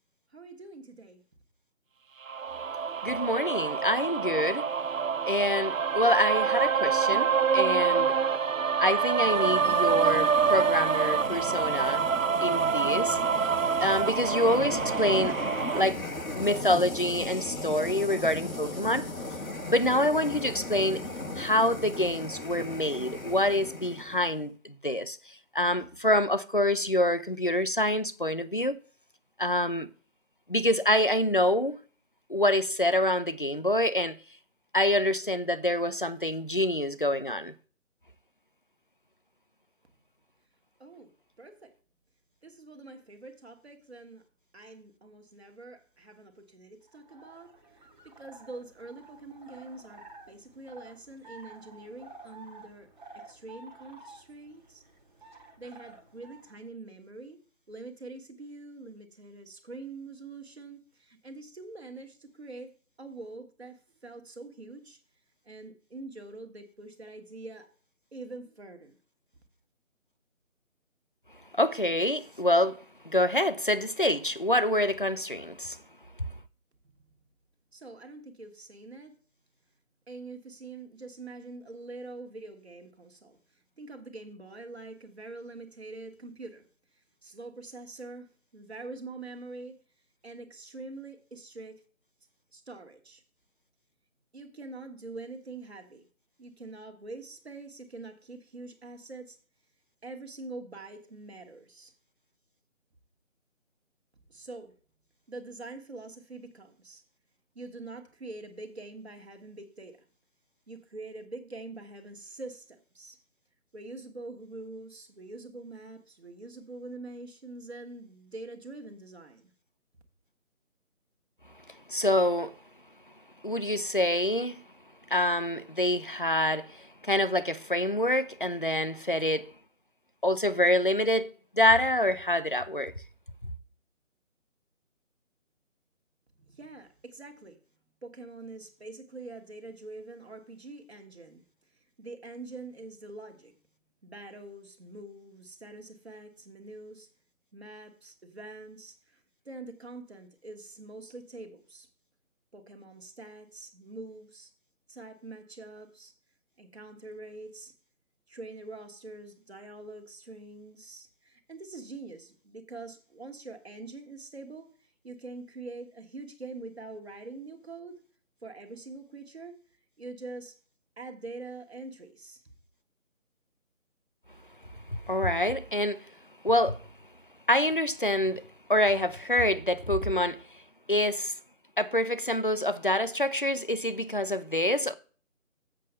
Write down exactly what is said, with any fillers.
How are you doing today? Good morning. I am good. And well, I had a question, and I think I need your programmer persona in this um, because you always explain like mythology and story regarding Pokemon. But now I want you to explain how the games were made. What is behind this? Um, from, of course, your computer science point of view. Um, because I, I know what is said around the Game Boy, and I understand that there was something genius going on. Oh, perfect. This is one of my favorite topics, and I almost never have an opportunity to talk about because those early Pokemon games are basically a lesson in engineering under extreme constraints. They had really tiny memory, limited C P U, limited screen resolution, and they still managed to create a world that felt so huge. And in Johto, they pushed that idea even further. Okay, well, go ahead, set the stage. What were the constraints? So I don't think you've seen it. And if you see, just imagine a little video game console. Think of the Game Boy like a very limited computer. Slow processor, very small memory, and extremely strict storage. You cannot do anything heavy. You cannot waste space, you cannot keep huge assets. Every single byte matters. So, the design philosophy becomes you do not create a big game by having big data. You create a big game by having systems. Reusable rules, reusable maps, reusable animations, and data driven design. So, would you say um, they had kind of like a framework and then fed it also very limited data, or how did that work? Yeah, exactly. Pokemon is basically a data driven R P G engine. The engine is the logic battles, moves, status effects, menus, maps, events. Then the content is mostly tables Pokemon stats, moves, type matchups, encounter rates, trainer rosters, dialogue strings. And this is genius because once your engine is stable, you can create a huge game without writing new code for every single creature. You just add data entries. All right. And well, I understand or I have heard that Pokemon is a perfect semblance of data structures. Is it because of this?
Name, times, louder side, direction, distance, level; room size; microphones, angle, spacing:
voice 1, 0.3-1.2 40.8-41.1 41.4-41.7 42.4-44.2 44.5-54.8 55.3-57.4 57.7-62.7 63.0-65.0 65.5-67.7 68.1-69.0 77.7-79.1 80.1-83.4 83.8-86.6 87.2-89.8 90.2-91.8 92.5-93.2 94.3-96.1 96.4-99.4 100.0-101.9 104.3-104.7 105.3-107.0 107.5-110.0 110.7-113.2 113.7-119.5 136.4-137.6 138.0-141.4 142.0-143.5 144.0-147.1 147.5-151.9 152.5-154.5 154.9-156.1 156.6-157.7 158.3-164.7 165.0-168.0 168.4-169.6 170.0-170.5 171.0-172.4, right 3 dB, 50° right, 1.4 m, -44 dB
sound 1, 2.3-15.8, right 6 dB, 70° right, 0.6 m, -26 dB
voice 2, 3.0-4.7 5.3-8.1 8.8-12.1 12.4-13.2 13.8-15.4 15.7-16.0 16.3-19.1 19.7-21.0 21.4-25.2 25.5-28.8 29.4-29.9 30.5-31.8 32.3-34.2 34.7-37.5 71.5-75.8 76.2-76.3 121.9-122.5 123.4-124.6 125.1-129.5 130.2-131.3 131.5-132.9 174.9-176.1 176.4-176.8 177.5-180.4 180.9-181.3 181.8-184.9, left 1 dB, 40° left, 0.5 m, -26 dB
Simulated jet engine burner, 9.0-24.4, left 2 dB, 85° left, 1.4 m, -37 dB
sound 2, 46.9-56.6, right 3 dB, 35° right, 1.2 m, -52 dB
7.6 x 6.2 x 5.5 m
figure-of-eight pair, 160°, 41 cm